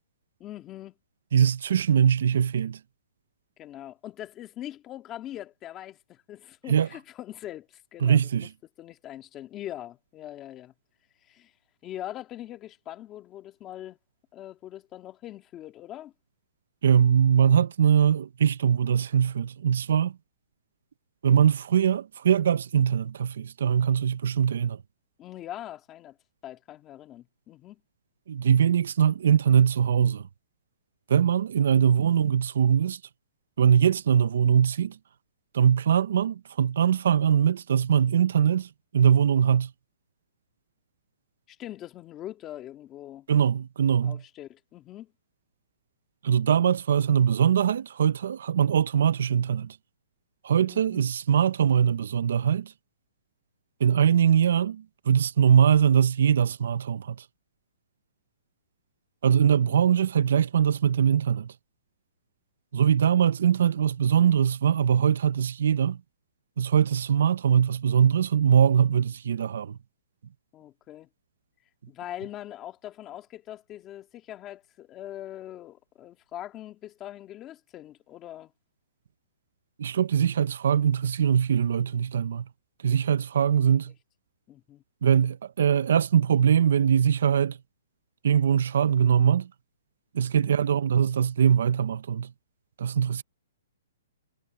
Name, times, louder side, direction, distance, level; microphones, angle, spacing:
voice 1, 0.4-0.9 3.6-8.5 8.8-10.7 11.2-11.5 11.8-14.0 14.3-16.1 25.2-26.2 26.4-27.8 41.5-43.3 44.0-45.1 50.6-51.1 59.7-59.8 70.5-71.1 71.9-78.5 84.5-84.8 90.4-90.5, left 13 dB, 15° left, 1.9 m, -42 dB
voice 2, 1.3-2.8 6.7-6.9 8.0-8.5 16.8-20.1 21.2-24.8 28.3-30.3 31.1-33.0 33.6-35.0 35.5-38.7 38.9-39.7 43.3-44.2 46.2-49.8 50.4-52.7 53.8-57.2 59.2-61.5 62.7-66.0 66.6-69.8 79.8-82.4 82.8-83.9 85.0-87.6 88.2-89.5 90.1-92.3 92.8-93.2, right 8 dB, 60° right, 0.5 m, -22 dB
hypercardioid pair, 170°, 0 cm